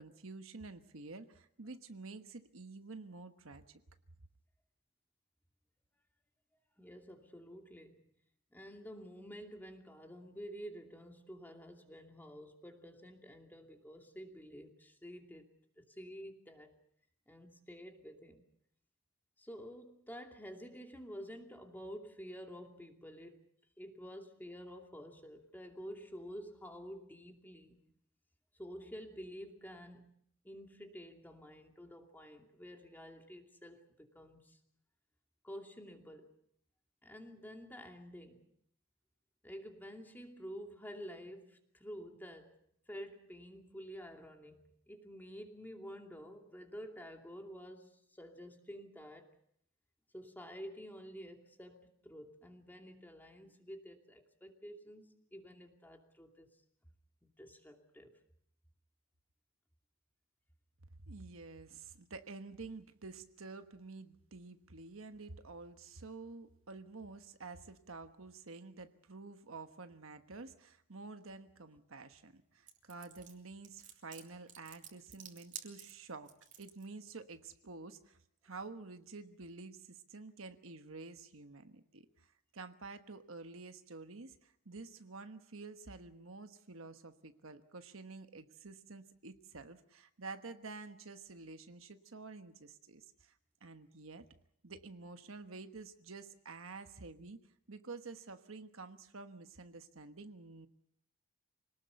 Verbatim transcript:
confusion and fear, which makes it even more tragic. Yes, absolutely. And the moment when Kadambari returns to her husband's house but doesn't enter because she believed she did see that and stayed with him. So that hesitation wasn't about fear of people, it it was fear of herself. Tagore shows how deeply social belief can infiltrate the mind to the point where reality itself becomes questionable. And then the ending, like when she proved her life through death, felt painfully ironic. It made me wonder whether Tagore was suggesting that society only accepts truth and when it aligns with its expectations, even if that truth is disruptive. Yes, the ending disturbed me deeply, and it also almost as if Tagore saying that proof often matters more than compassion. Kadamini's final act isn't meant to shock, it means to expose how rigid belief system can erase humanity. Compared to earlier stories, this one feels almost philosophical, questioning existence itself rather than just relationships or injustice. And yet, the emotional weight is just as heavy because the suffering comes from misunderstanding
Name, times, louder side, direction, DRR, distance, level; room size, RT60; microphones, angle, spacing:
voice 1, 0.0-3.8 61.1-76.3 76.6-78.2 78.4-93.3 93.6-94.3 94.6-97.4 97.7-100.7, right 3 dB, 70° right, 8 dB, 1.3 m, -49 dB
voice 2, 6.8-8.0 8.5-15.5 15.8-16.7 17.3-18.4 19.4-23.4 23.8-27.8 28.6-30.2 30.4-34.6 35.4-36.3 37.0-38.4 39.4-42.5 42.9-49.3 50.1-56.5 57.2-58.1, equal, 10° left, 3 dB, 2.6 m, -50 dB
sound 1, 72.7-76.8, right 7 dB, 40° right, 3.2 m, -51 dB
25.5 x 19.0 x 6.9 m, 0.70 s
head